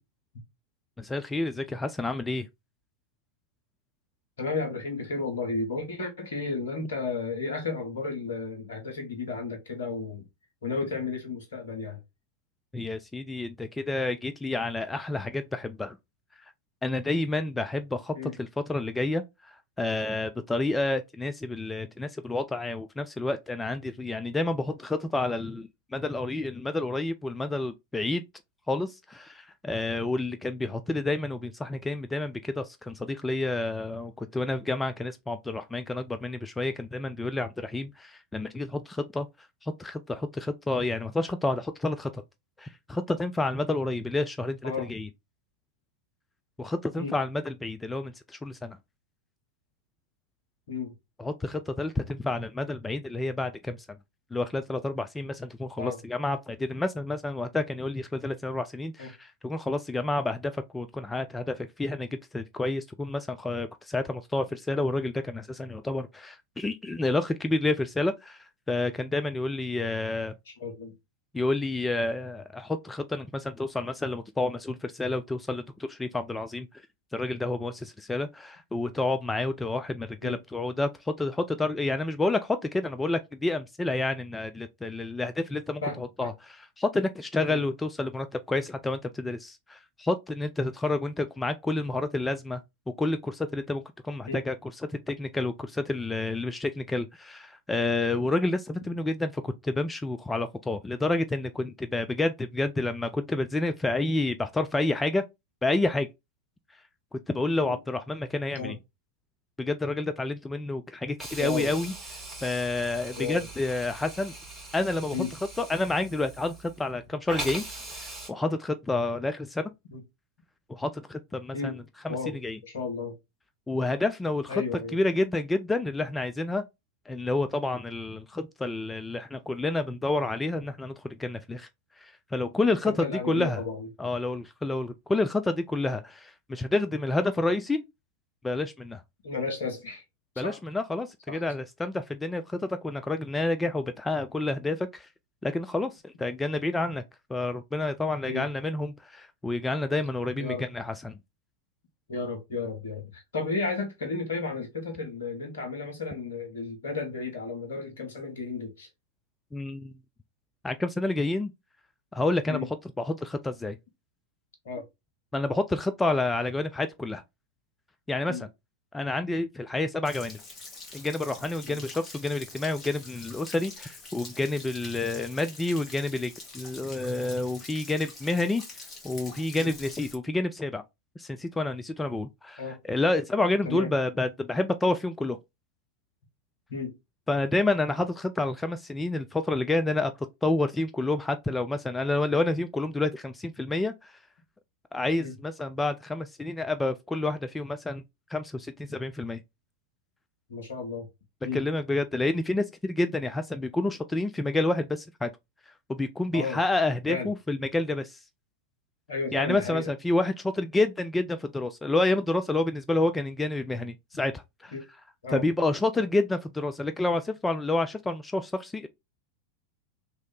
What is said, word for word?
مساء الخير، ازيك يا حسن؟ عامل ايه؟ تمام يا عبد الرحيم، بخير والله. بقول لك ايه، ان انت ايه اخر اخبار ال- الاهداف الجديده عندك كده و... وناوي تعمل ايه في المستقبل يعني؟ يا سيدي انت كده جيت لي على احلى حاجات بحبها. انا دايما بحب اخطط مم. للفتره اللي جايه آه بطريقه تناسب ال... تناسب الوضع، وفي نفس الوقت انا عندي يعني دايما بحط خطط على المدى القريب المدى القريب والمدى البعيد خالص. آه واللي كان بيحط لي دايما وبينصحني كان دايما بكده كان صديق ليا، وكنت وانا في جامعه كان اسمه عبد الرحمن، كان اكبر مني بشويه. كان دايما بيقول لي: عبد الرحيم، لما تيجي تحط خطه، حط خطه حط خطه يعني ما تحطش خطه واحده، حط ثلاث خطط. خطه تنفع على المدى القريب اللي هي الشهرين ثلاثه اللي اه. جايين، وخطه تنفع مم. على المدى البعيد اللي هو من ست شهور لسنه، مم. وحط خطه ثالثه تنفع على المدى البعيد اللي هي بعد كام سنه، اللي هو خلال ثلاث اربع سنين مثلا تكون خلصت اه. جامعه بتقدير. مثلا مثلا وقتها كان يقول لي خلال ثلاث سنين اربع سنين اه. تكون خلصت جامعه باهدافك، وتكون حققت هدفك فيها انك جبت تقدير كويس. تكون مثلا خ... كنت ساعتها متطوع في رساله، والراجل ده كان اساسا يعتبر الاخ الكبير ليا في رساله. فكان دايما يقول لي آه، ان شاء الله. يقول لي آه، احط خطه انك مثلا توصل مثلا لمتطوع مسؤول في رساله، وتوصل للدكتور شريف عبد العظيم. الراجل ده هو مؤسس رساله، وتقعد معاه وتبقى واحد من الرجاله بتوعه. ده تحط تحط تارج... يعني انا مش بقول لك حط كده، انا بقول لك دي امثله يعني ان لل- للاهداف اللي انت ممكن فاهم. تحطها. حط انك تشتغل وتوصل لمرتب كويس حتى وانت بتدرس. حط ان انت تتخرج وانت معاك كل المهارات اللازمه وكل الكورسات اللي انت ممكن تكون مم. محتاجها، كورسات التكنيكال والكورسات اللي مش تكنيكال. آه، والراجل ده استفدت منه جدا، فكنت بمشي على خطاه لدرجه ان كنت ب- بجد بجد لما كنت بتزنق في اي بحتار في اي حاجه باي حاجه، كنت بقول لو عبد الرحمن مكان هيعمل اه. ايه. بجد الراجل ده اتعلمت منه حاجات كتير قوي واو. قوي. واو. فبجد يا حسن، انا لما بحط مم. خطه، انا معاك دلوقتي حاطط خطه على كام شهر الجايين، وحاطط خطه لاخر السنه، مم. وحاطط خطه مم. مثلا الخمس سنين واو الجايين. ما شاء الله. وهدفنا والخطه ايوه ايوه. الكبيره جدا جدا اللي احنا عايزينها، اللي هو طبعا الخطه اللي احنا كلنا بندور عليها، ان احنا ندخل الجنه في الاخر. فلو كل الخطط الخطه دي الامنيه كلها، طبعا. اه لو لو كل الخطط دي كلها مش هتخدم الهدف الرئيسي، بلاش منها. ملهاش لازمه. بلاش صح. منها خلاص. انت صح. كده هتستمتع في الدنيا بخططك وانك راجل ناجح وبتحقق كل اهدافك، لكن خلاص انت الجنه بعيد عنك. فربنا طبعا لا مم. يجعلنا منهم، ويجعلنا دايما قريبين من يا رب. الجنه يا حسن. يا رب يا رب يا رب. طب ايه، عايزك تكلمني طيب عن الخطط اللي انت عاملها مثلا للمدى البعيد على مدار الكام سنه الجايين دول. مم. على الكام سنه اللي جايين هقول لك انا مم. بحط بحط الخطه ازاي. اه. انا بحط الخطه على على جوانب حياتي كلها. يعني مم. مثلا انا عندي في الحياه سبع جوانب: الجانب الروحاني، والجانب الشخصي، والجانب الاجتماعي، والجانب الاسري، والجانب ال- المادي، والجانب الاج- آه، وفي جانب مهني، وفي جانب نسيت، وفي جانب سابع بس نسيت وانا نسيت وانا بقول. اه. لا، السبع جوانب دول ب- تمام. ب- بحب اتطور فيهم كلهم. مم. فدايما انا حاطط خطه على الخمس سنين الفتره اللي جايه ان انا اتطور فيهم كلهم. حتى لو مثلا انا لو لو انا فيهم كلهم دلوقتي خمسين في المية، عايز مم. مثلا بعد خمس سنين ابقى في كل واحده فيهم مثلا خمسة وستين سبعين في المية. ما شاء الله. مم. بكلمك بجد، لان في ناس كتير جدا يا حسن بيكونوا شاطرين في مجال واحد بس في حياته، وبيكون اه بيحقق اهدافه فعلا. في المجال ده بس. ايوه يعني فعلا، دي مثلا مثلا حقيقة. في واحد شاطر جدا جدا في الدراسه، اللي هو ايام الدراسه اللي هو بالنسبه له هو كان الجانب المهني ساعتها، مم. اه. فبيبقى شاطر جدا في الدراسه. لكن لو عرفته على لو عرفته على المشروع الشخصي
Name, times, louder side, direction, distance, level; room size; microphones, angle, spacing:
voice 1, 1.0-2.5 12.7-16.0 16.8-19.2 19.8-28.2 28.7-39.3 39.6-42.2 42.6-45.1 46.6-48.8 51.2-53.9 54.3-62.1 62.3-70.3 71.3-76.7 77.1-92.6 93.0-94.7 95.1-105.2 105.6-106.1 107.3-108.8 109.6-111.9 112.4-114.3 114.7-115.1 115.6-117.6 117.9-119.7 120.7-121.7 122.0-122.6 123.7-124.6 124.9-126.6 127.1-130.9 131.2-131.7 132.0-133.6 134.0-137.8 138.4-139.0 140.4-145.1 145.4-147.0 147.3-151.2 159.5-159.9 160.6-161.5 162.1-162.7 163.0-163.8 165.3-167.2 168.1-168.5 168.9-170.4 170.9-178.6 179.0-180.8 181.2-185.4 187.3-190.1 190.4-194.1 194.9-198.0 198.3-199.4 201.5-205.3 205.9-208.2 209.3-214.3 214.6-214.7 215.3-218.9, left 2 dB, 10° left, 0.3 m, -29 dB
voice 2, 4.4-10.2 10.6-12.0 18.1-18.3 44.6-44.9 47.0-47.1 50.7-50.9 55.8-56.0 59.0-59.1 70.5-71.0 80.2-80.4 85.8-86.3 87.5-87.6 94.3-94.4 107.6-107.8 108.5-108.7 111.4-111.7 113.2-113.4 115.1-115.3 119.9-120.0 121.5-121.8 122.1-122.4 122.6-123.1 124.5-125.0 132.9-133.9 139.2-140.0 140.4-140.6 141.3-141.4 148.3-148.5 150.4-150.6 152.1-158.9 162.5-162.7 164.6-164.8 168.3-168.4 171.7-171.8 179.6-179.7 182.6-182.8 183.6-183.9 186.7-186.9 195.2-195.3 200.5-201.1 201.4-201.6 206.3-206.6 207.1-207.3 209.1-209.9 214.7-214.8 215.2-215.4, left 4 dB, 65° left, 1.2 m, -33 dB
Hiss, 111.2-116.9 117.3-118.3, right 2 dB, 10° right, 2.1 m, -41 dB
Stream / Splash splatter / Trickle dribble, 170.0-180.1, left 3 dB, 25° left, 1.3 m, -45 dB
3.1 x 2.9 x 3.6 m
figure-of-eight pair, 90°, 0 cm